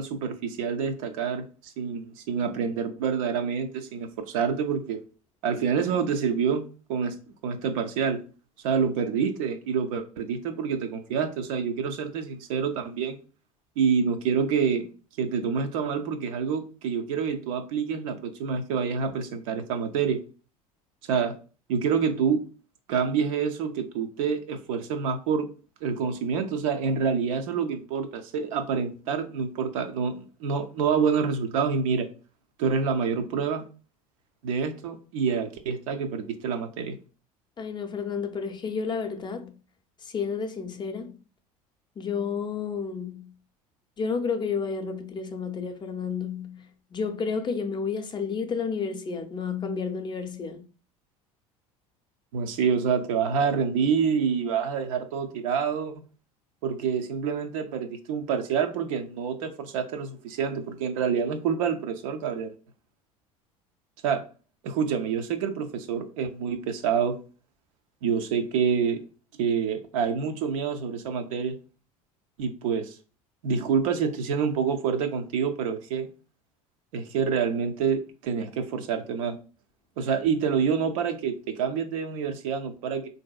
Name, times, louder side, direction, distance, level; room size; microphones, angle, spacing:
voice 1, 0.0-5.0 5.4-6.6 6.9-7.1 7.4-8.2 8.6-13.2 13.8-14.9 15.2-20.2 21.1-21.3 21.7-22.4 22.9-25.5 25.8-32.1 32.6-33.6 34.4-37.0 52.3-55.9 56.6-62.5 64.0-64.2 64.6-67.2 68.0-69.0 69.4-71.6 72.4-73.0 73.4-76.1 76.9-79.3 80.0-83.1, right 6 dB, 65° right, 0.5 m, -27 dB
voice 2, 37.6-39.5 40.1-41.1 42.0-43.3 44.0-46.6 46.9-50.6, left 5 dB, 25° left, 0.5 m, -31 dB
3.8 x 2.6 x 2.3 m
figure-of-eight pair, 70°, 19 cm